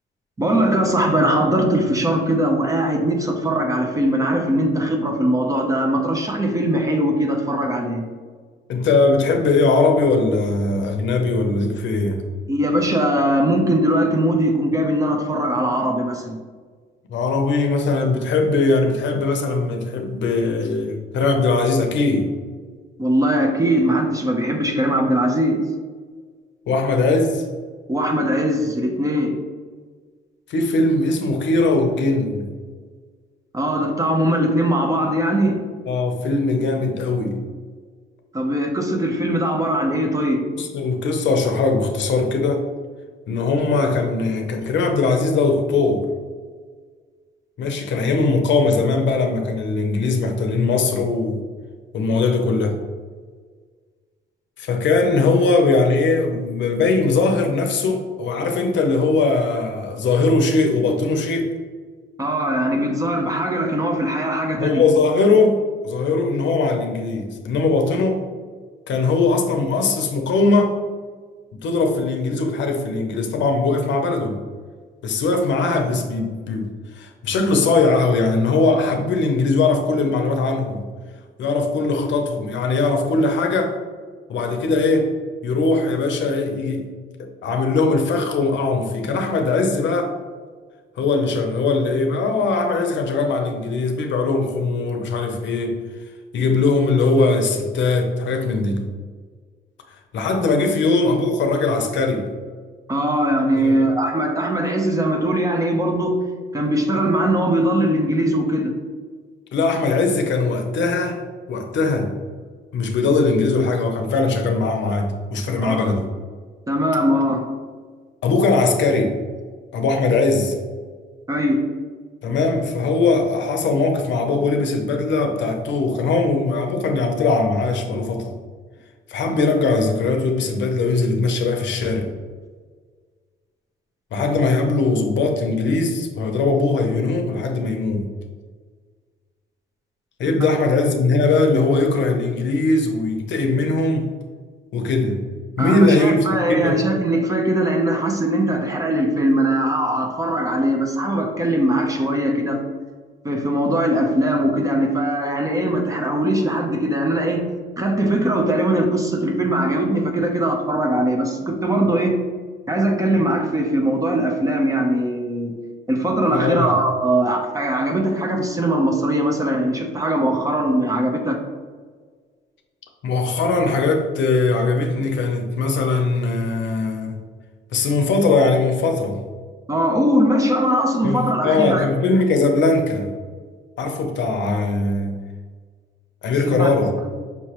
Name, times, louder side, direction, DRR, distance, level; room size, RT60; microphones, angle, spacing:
voice 1, 0.4-8.1 12.5-16.4 23.0-25.7 27.9-29.4 33.5-35.7 38.3-40.5 62.2-64.8 102.9-106.2 106.5-108.7 115.6-115.9 116.7-117.5 121.3-121.7 140.4-140.5 145.6-152.6 153.2-157.5 157.8-162.2 162.7-165.6 165.9-171.4 179.7-181.8 186.4-186.7, right 1 dB, 15° right, 3 dB, 0.7 m, -20 dB
voice 2, 8.7-12.2 17.1-22.3 26.7-27.4 30.5-32.5 35.9-37.4 40.6-42.7 43.3-46.0 47.6-51.4 51.9-52.8 54.6-61.5 64.6-68.2 68.9-70.8 71.5-74.4 75.0-76.7 77.0-80.8 81.4-83.8 84.3-85.1 85.4-86.9 87.4-90.1 91.0-95.8 96.3-98.8 100.1-102.3 103.5-103.7 109.5-111.2 111.5-112.1 112.7-116.1 118.2-119.2 119.7-120.5 122.2-128.3 129.1-132.1 134.1-138.1 140.2-144.1 144.7-145.2 145.6-146.8 166.3-166.7 173.0-177.2 177.7-179.2 181.0-183.1 183.8-185.2 186.2-186.9, left 3 dB, 70° left, 4 dB, 0.7 m, -20 dB
5.7 x 3.0 x 2.9 m, 1.5 s
cardioid pair, 90°, 20 cm